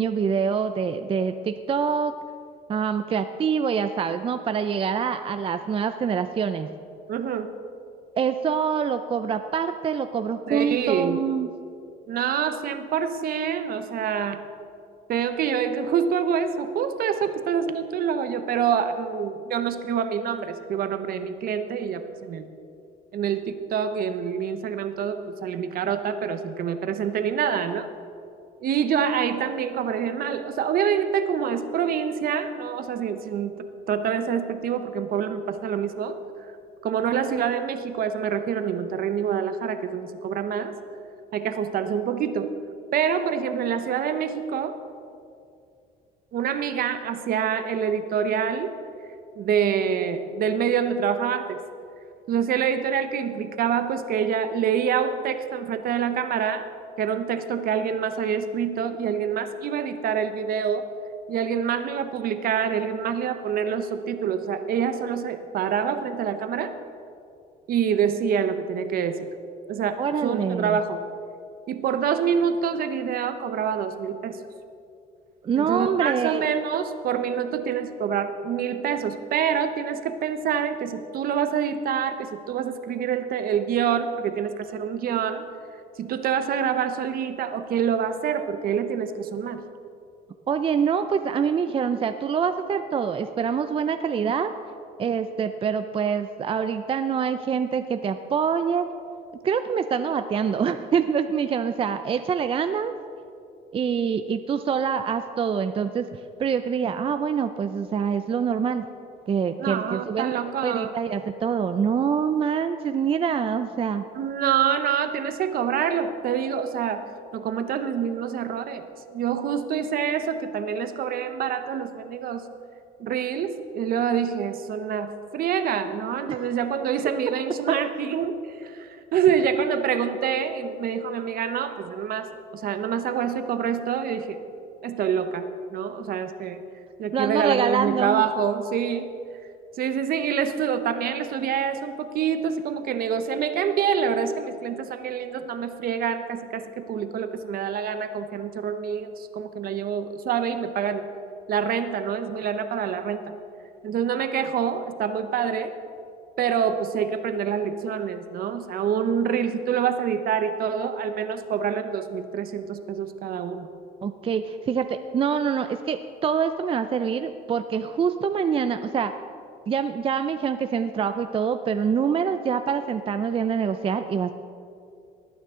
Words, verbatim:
video de, de TikTok, am, creativo, ya sabes, ¿no? Para llegar a, a las nuevas generaciones. Ujú. Eso lo cobro aparte, lo cobro junto. Sí. No, cien por ciento, o sea, te digo que yo que justo hago eso, justo eso que estás haciendo tú lo hago yo, pero mm, yo no escribo a mi nombre, escribo a nombre de mi cliente y ya pues en el, en el TikTok y en el Instagram todo pues, sale mi carota, pero sin que me presente ni nada, ¿no? Y yo ahí también cobré bien mal, o sea, obviamente como es provincia, ¿no? O sea, sin, sin tr- tratar de ser despectivo, porque en Puebla me pasa lo mismo, como no es la Ciudad de México, a eso me refiero, ni Monterrey ni Guadalajara, que es donde se cobra más, hay que ajustarse un poquito. Pero, por ejemplo, en la Ciudad de México, una amiga hacía el editorial de, del medio donde trabajaba antes. Entonces hacía el editorial que implicaba pues que ella leía un texto enfrente de la cámara, que era un texto que alguien más había escrito y alguien más iba a editar el video y alguien más lo iba a publicar y alguien más le iba a poner los subtítulos. O sea, ella solo se paraba frente a la cámara y decía lo que tenía que decir. O sea, su único trabajo. Y por dos minutos de video cobraba dos mil pesos. No, entonces, más o menos por minuto tienes que cobrar mil pesos, pero tienes que pensar en que si tú lo vas a editar, que si tú vas a escribir el, te- el guión, porque tienes que hacer un guión, si tú te vas a grabar solita o quién lo va a hacer, porque ahí le tienes que sumar. Oye, no, pues a mí me dijeron, o sea, tú lo vas a hacer todo, esperamos buena calidad, este, pero pues ahorita no hay gente que te apoye. Creo que me están bateando. Entonces me dijeron, o sea, échale ganas y, y tú sola haz todo. Entonces, pero yo creía, ah, bueno, pues, o sea, es lo normal, que, que el que No, sube está la loco. perita y hace todo. No manches, mira, o sea, No, no, tienes que cobrarlo. Te digo, o sea, no cometas los mismos errores. Yo justo hice eso, que también les cobré bien barato a los mendigos Reels, y luego dije, es una friega, ¿no? Entonces ya cuando hice mi benchmarking, o sea, ya cuando pregunté, y me dijo mi amiga, no, pues nomás, o sea, nomás hago eso y cobro esto, y dije, estoy loca, ¿no? O sea, es que yo lo quiero ando regalarme mi regalando. trabajo, sí. Sí, sí, sí, y le estudio, también le estudié a eso un poquito, así como que negocié, me caen bien, la verdad es que mis clientes son bien lindos, no me friegan, casi casi que publico lo que se me da la gana, confían mucho en mí, entonces como que me la llevo suave y me pagan la renta, ¿no? Es mi lana para la renta. Entonces no me quejo, está muy padre, pero pues sí hay que aprender las lecciones, ¿no? O sea, un reel, si tú lo vas a editar y todo, al menos cóbralo en dos mil trescientos pesos cada uno. Ok, fíjate, no, no, no, es que todo esto me va a servir porque justo mañana, o sea, ya, ya me dijeron que sí en el trabajo y todo, pero números ya para sentarnos bien a negociar y va a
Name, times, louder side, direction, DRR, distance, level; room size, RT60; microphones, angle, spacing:
voice 1, 0.0-2.1 2.7-6.7 8.2-11.5 70.0-70.8 75.4-76.5 90.5-94.5 95.0-98.9 99.4-102.9 103.7-106.1 106.4-108.8 109.3-110.3 110.6-114.0 126.3-126.4 137.1-138.2 164.0-169.1 169.7-174.3, right 7 dB, 35° right, 9 dB, 0.5 m, -25 dB
voice 2, 7.1-7.5 10.5-11.2 12.1-14.4 15.1-22.5 23.1-27.9 28.6-36.2 36.8-40.8 41.3-42.5 42.9-44.8 46.3-48.7 49.4-51.6 52.3-56.7 57.0-60.9 61.3-66.7 67.7-69.3 69.7-71.0 71.7-74.4 75.6-85.5 86.0-89.6 109.6-110.9 114.2-117.0 117.3-122.5 123.0-134.4 134.8-136.6 137.0-139.1 139.8-151.0 151.5-153.3 153.8-155.7 156.4-163.7, right 8 dB, 60° right, 10 dB, 0.9 m, -26 dB
19.0 x 9.4 x 3.7 m, 2.5 s
cardioid pair, 110°, 17 cm